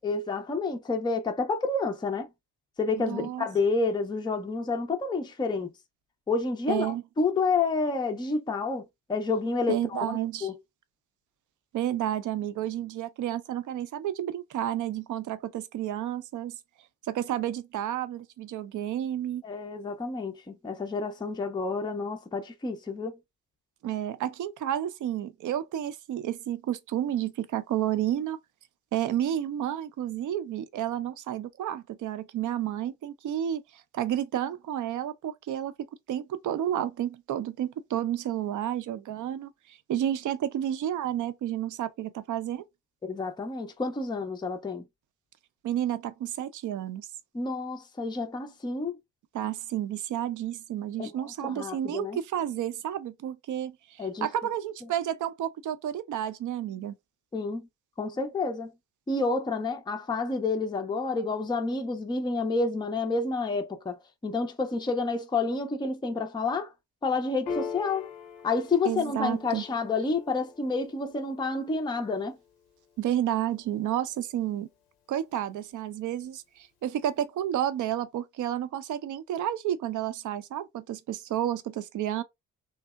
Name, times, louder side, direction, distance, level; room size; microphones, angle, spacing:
voice 1, 0.0-2.3 2.8-5.7 6.3-10.0 10.4-10.5 19.4-23.2 43.0-44.9 47.3-48.9 51.0-52.2 54.0-54.3 57.3-57.7 58.0-58.7 59.1-64.0 64.2-66.7 67.0-68.1 68.4-72.4, left 3 dB, 10° left, 0.5 m, -29 dB
voice 2, 3.0-3.5 6.7-7.0 9.7-10.5 11.7-16.6 17.1-19.4 23.8-28.4 28.9-35.7 36.1-42.7 45.6-47.1 49.3-56.9 68.8-69.6 73.0-74.7 75.1-82.2, right 11 dB, 45° right, 0.5 m, -31 dB
Piano, 67.5-74.4, left 5 dB, 75° left, 0.7 m, -42 dB
2.8 x 2.0 x 2.2 m
hypercardioid pair, 55°, 42 cm